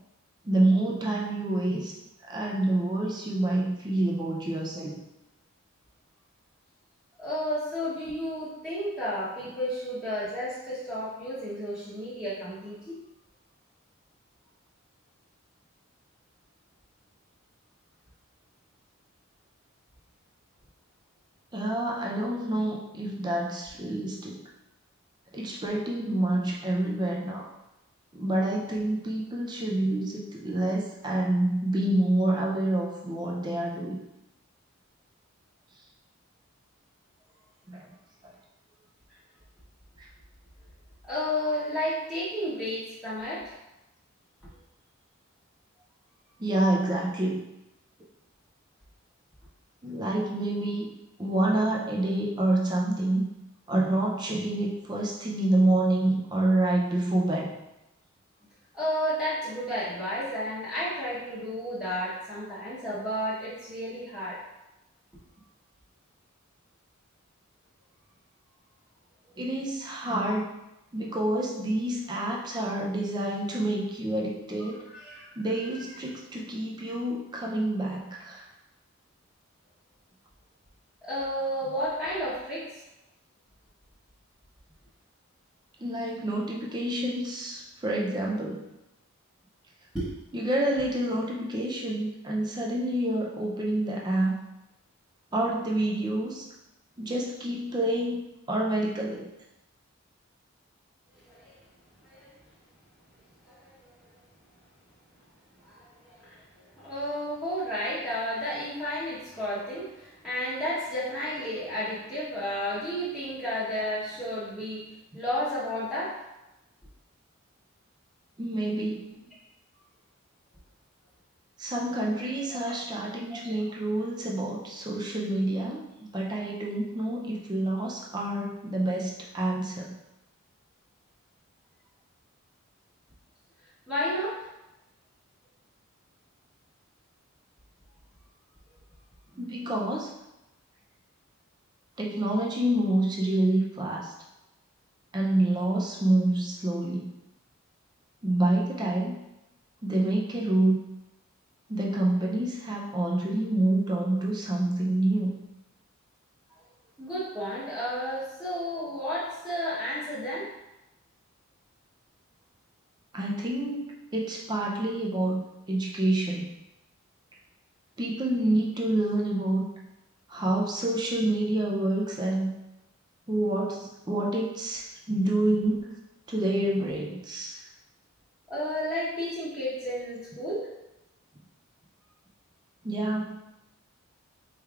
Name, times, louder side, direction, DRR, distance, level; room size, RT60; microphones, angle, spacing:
voice 1, 0.4-1.9 2.2-5.0 21.5-24.5 25.3-27.5 28.1-34.0 37.7-37.9 40.0-40.1 46.4-47.4 49.8-53.3 53.7-57.5 69.4-70.5 70.9-74.8 75.4-78.5 85.8-88.6 90.3-94.4 95.3-96.4 97.0-98.2 98.5-99.3 118.4-119.1 121.6-130.0 139.4-140.1 142.0-144.1 145.1-147.1 148.2-149.2 149.8-150.8 151.7-155.3 163.1-165.4 165.7-166.5 168.0-169.6 170.3-172.5 173.3-175.9 176.3-177.7 182.8-183.4, right 1 dB, 20° right, -2 dB, 0.4 m, -27 dB
voice 2, 7.2-13.0 41.1-43.5 58.7-64.4 74.6-75.3 75.7-75.8 81.0-82.8 89.9-90.1 101.3-101.6 102.0-102.4 103.4-103.9 105.6-116.2 122.5-122.7 123.3-123.5 133.9-134.5 157.0-160.5 178.5-180.7, equal, 5° right, -11 dB, 0.9 m, -32 dB
4.4 x 3.2 x 2.4 m, 0.93 s
head